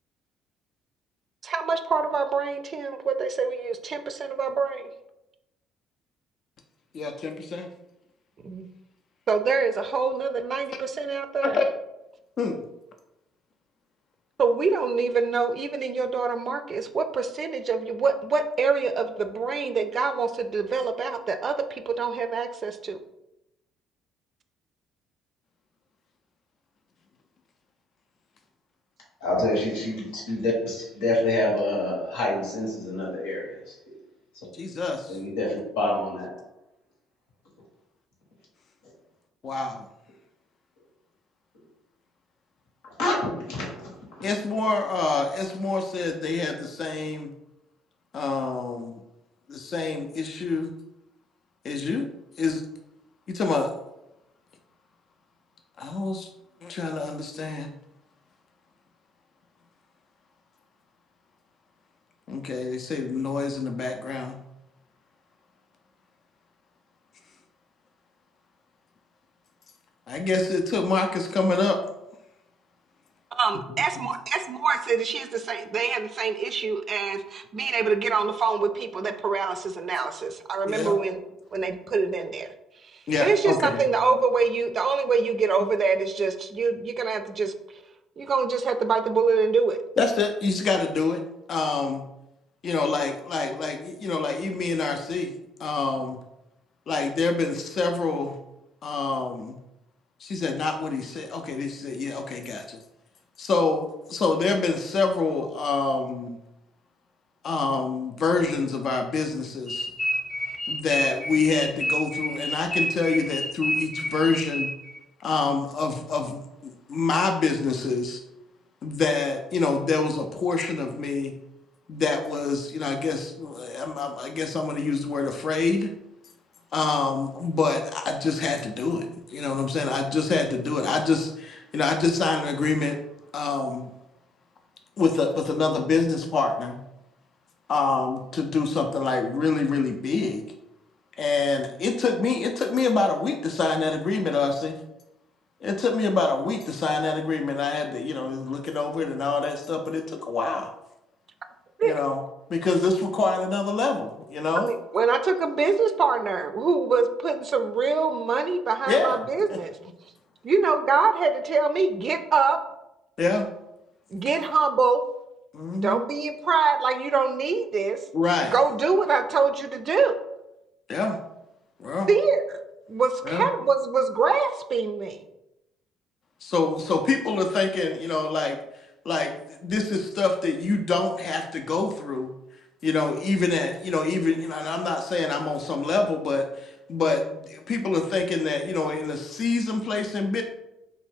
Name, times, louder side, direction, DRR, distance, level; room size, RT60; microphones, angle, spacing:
voice 1, 1.4-4.9 8.4-8.7 9.3-11.6 14.4-23.0 73.3-81.2 81.5-82.5 83.2-87.5 88.2-89.8 151.8-152.0 154.5-159.8 160.4-162.6 164.1-165.0 165.8-168.0 168.5-170.1 172.1-172.6 172.9-175.2, right 4 dB, 50° right, 8 dB, 0.3 m, -25 dB
voice 2, 6.9-7.7 11.4-11.6 12.4-12.6 34.6-35.2 39.4-39.9 44.2-47.3 48.1-49.0 49.5-50.7 51.6-52.1 52.4-52.6 53.3-53.7 55.8-56.3 56.6-57.7 62.3-64.4 70.1-71.8 73.7-74.0 80.7-80.9 83.1-83.8 90.0-91.2 91.5-92.1 92.6-96.2 96.9-98.4 98.8-99.6 100.2-102.8 103.4-106.4 107.4-109.9 110.7-114.7 115.2-118.2 118.8-121.4 121.9-125.9 126.7-133.0 133.3-133.9 135.0-136.8 137.7-140.4 141.2-144.8 145.6-150.7 151.8-152.2 152.5-154.7 158.9-159.6 163.2-163.5 165.5-166.0 168.1-168.6 170.9-171.2 171.8-172.1 173.2-173.5 176.4-178.6 179.1-182.3 182.8-190.4, left 4 dB, 55° left, 5 dB, 0.3 m, -26 dB
voice 3, 29.2-34.0 35.1-36.4 42.8-43.2 43.5-44.0, left 1 dB, 90° left, -3 dB, 1.0 m, -27 dB
sound 1, 109.7-115.0, equal, 10° left, 0.7 m, -29 dB
2.5 x 2.1 x 3.4 m, 0.87 s
supercardioid pair, 65°, 0 cm